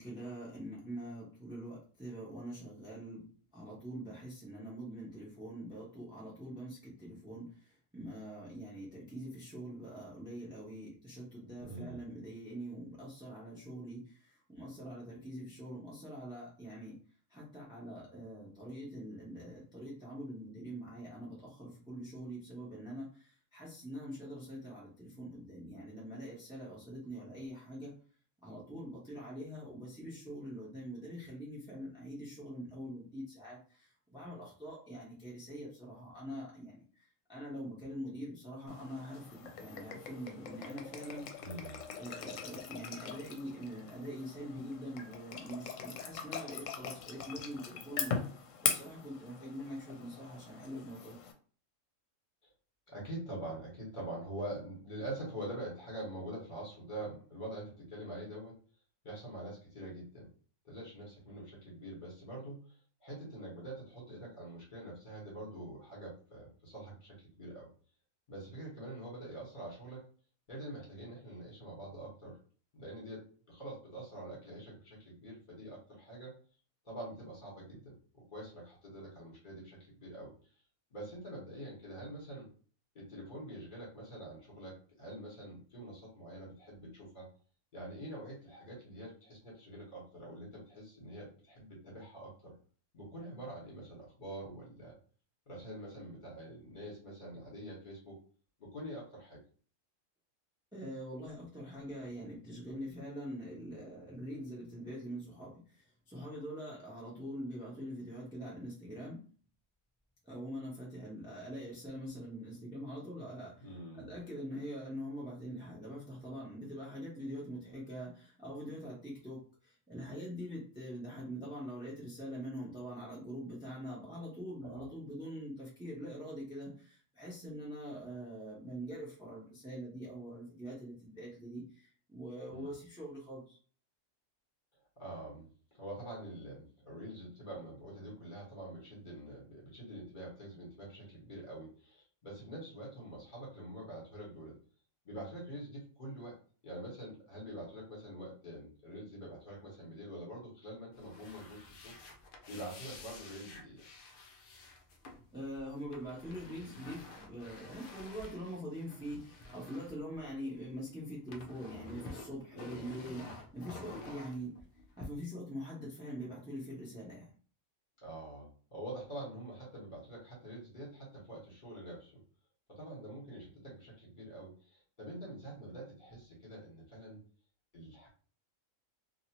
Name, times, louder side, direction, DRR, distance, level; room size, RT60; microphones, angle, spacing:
voice 1, 0.0-17.0 17.3-27.9 28.4-41.2 42.0-48.2 48.6-51.2 100.7-109.2 110.3-113.7 114.0-133.6 155.3-164.5 165.0-167.3, equal, 5° right, -5 dB, 0.8 m, -44 dB
voice 2, 11.6-12.0 41.4-41.8 52.9-58.6 59.0-60.3 60.6-67.7 68.3-70.0 70.5-72.4 72.7-76.3 76.8-80.3 80.9-82.5 82.9-87.3 87.7-92.5 92.9-94.9 95.5-98.2 98.6-99.4 113.6-114.1 124.6-124.9 132.5-132.7 135.0-144.6 145.0-146.3 146.6-151.9 152.5-153.8 162.5-163.0 168.0-172.2 172.7-177.2 177.7-178.1, right 1 dB, 40° left, -5 dB, 1.5 m, -45 dB
sound 1, 38.7-51.3, left 6 dB, 75° left, 0.9 m, -41 dB
sound 2, 150.9-160.7 161.0-165.1, left 2 dB, 60° left, 0.6 m, -51 dB
2.8 x 2.6 x 2.9 m, 0.42 s
omnidirectional pair, 1.4 m